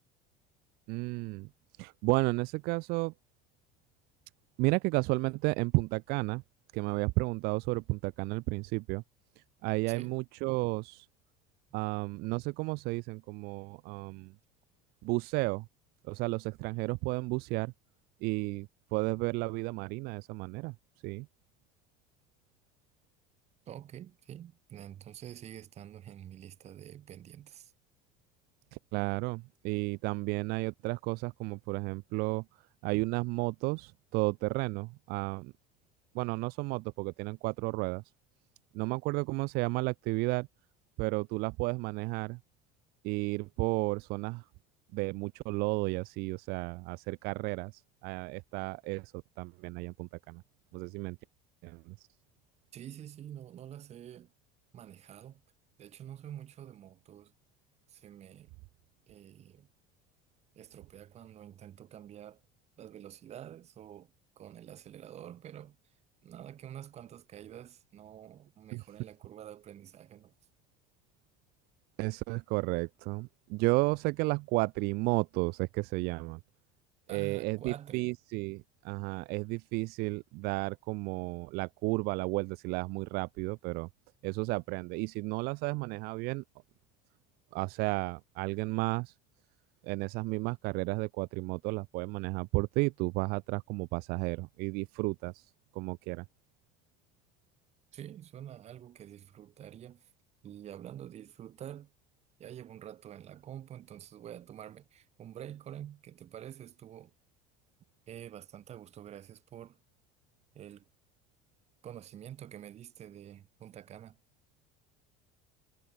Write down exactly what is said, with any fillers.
Mm, bueno, en ese caso, mira que casualmente en Punta Cana, que me habías preguntado sobre Punta Cana al principio, ahí hay Sí. muchos, am, no sé cómo se dicen, como am, buceo. O sea, los extranjeros pueden bucear y puedes ver la vida marina de esa manera, sí. Ok, sí. Entonces sigue estando en mi lista de pendientes. Claro, y también hay otras cosas como por ejemplo, hay unas motos todoterreno. ah, bueno, no son motos porque tienen cuatro ruedas. No me acuerdo cómo se llama la actividad, pero tú las puedes manejar e ir por zonas de mucho lodo y así, o sea, hacer carreras. Ah, está eso también allá en Punta Cana. No sé si me entiendes. Sí, sí, sí, no, no las he manejado. De hecho, no soy mucho de motos. Se me eh, estropea cuando intento cambiar las velocidades o con el acelerador, pero nada que unas cuantas caídas no mejoren la curva de aprendizaje, ¿no? Eso es correcto. Yo sé que las cuatrimotos es que se llaman. Ah, Eh, es cuatri. difícil, ajá, es difícil dar como la curva, la vuelta si la das muy rápido, pero eso se aprende. Y si no la sabes manejar bien, o sea, alguien más en esas mismas carreras de cuatrimoto las puede manejar por ti y tú vas atrás como pasajero y disfrutas como quieras. Sí, suena a algo que disfrutaría. Y hablando de disfrutar, ya llevo un rato en la compu, entonces voy a tomarme un break, Oren. ¿Qué te parece? Estuvo eh, bastante a gusto. Gracias por el conocimiento que me diste de Punta Cana.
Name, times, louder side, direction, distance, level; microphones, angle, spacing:
voice 1, 0.9-1.5 1.8-3.1 4.6-6.4 6.7-9.0 9.4-11.1 11.7-14.3 15.0-15.7 16.0-17.7 18.2-20.7 21.0-21.3 28.7-32.4 32.8-35.5 36.1-38.0 38.7-40.5 41.0-42.4 43.0-44.4 44.9-49.1 49.4-50.4 50.7-51.2 51.6-52.1 68.7-68.8 72.0-76.4 77.1-83.9 84.2-86.4 87.5-89.1 89.8-96.2, right 25 dB, 65° right, 1.3 m, -33 dB
voice 2, 9.9-10.2 23.7-27.7 52.7-54.3 54.7-55.4 55.8-57.3 57.9-58.5 59.1-59.7 60.6-62.4 62.8-65.8 66.2-70.3 77.1-78.1 97.9-100.1 100.4-101.9 102.4-107.1 108.1-109.8 110.5-110.9 111.8-114.2, right 10 dB, 40° right, 3.8 m, -47 dB
cardioid pair, 135°, 17 cm